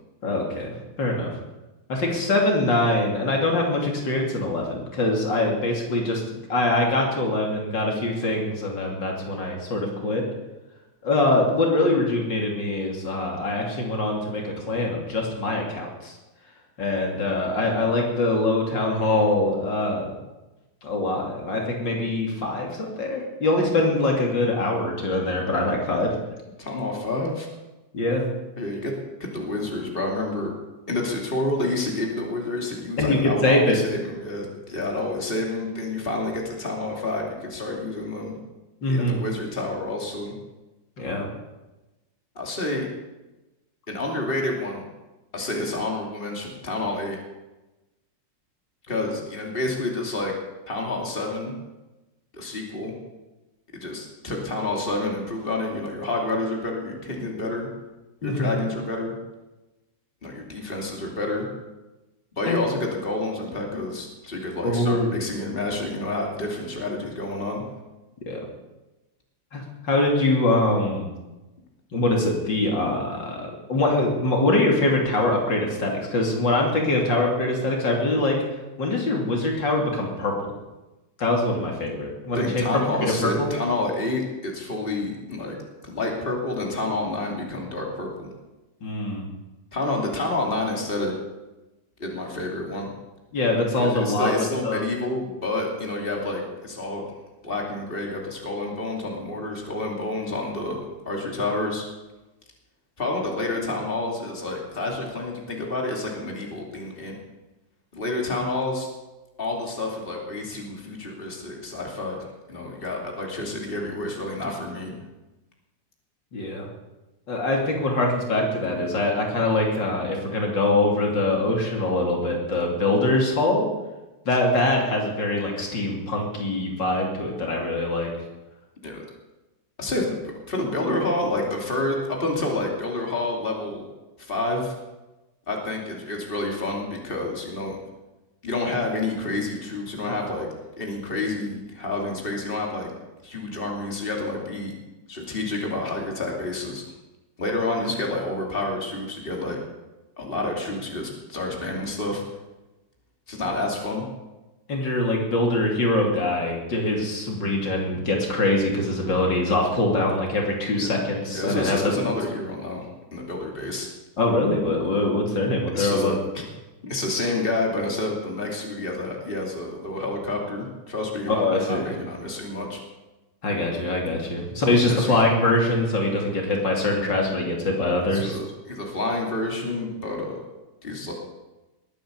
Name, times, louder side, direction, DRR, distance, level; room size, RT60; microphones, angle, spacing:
voice 1, 0.2-1.3 1.9-10.2 11.0-16.2 16.8-20.1 20.8-26.1 27.9-28.3 33.0-33.8 38.8-39.2 41.0-41.3 58.2-58.6 62.5-62.6 64.6-65.2 68.3-68.4 69.5-71.1 71.9-78.4 78.8-80.5 81.2-82.6 83.0-83.5 88.8-89.3 93.3-94.3 94.6-94.9 116.3-116.7 117.3-123.7 124.3-128.1 154.7-162.1 164.2-166.1 171.4-171.9 173.4-178.4, left 2 dB, 80° left, 0 dB, 3.5 m, -23 dB
voice 2, 26.6-27.5 28.6-28.9 29.2-30.5 30.9-38.4 38.9-40.3 42.3-42.9 43.9-44.8 45.3-47.2 48.9-50.4 50.7-51.5 52.3-52.9 53.7-57.7 58.2-59.1 60.2-61.4 62.4-67.6 82.3-85.6 85.8-88.3 89.7-91.1 92.0-92.9 93.8-97.0 97.4-100.8 101.1-101.8 103.0-107.2 107.9-108.9 109.4-112.2 112.5-114.9 128.8-129.0 129.8-133.8 134.2-134.7 135.5-137.8 138.4-140.5 140.8-142.9 143.2-144.7 145.1-146.8 147.4-149.6 150.2-152.2 153.3-154.0 160.8-161.0 161.3-162.9 163.1-163.9 165.7-166.5 166.8-172.8 174.7-175.2 178.1-180.4 180.8-181.1, left 2 dB, 30° left, 0 dB, 3.0 m, -29 dB
21.0 x 9.2 x 6.9 m, 1.1 s
omnidirectional pair, 2.0 m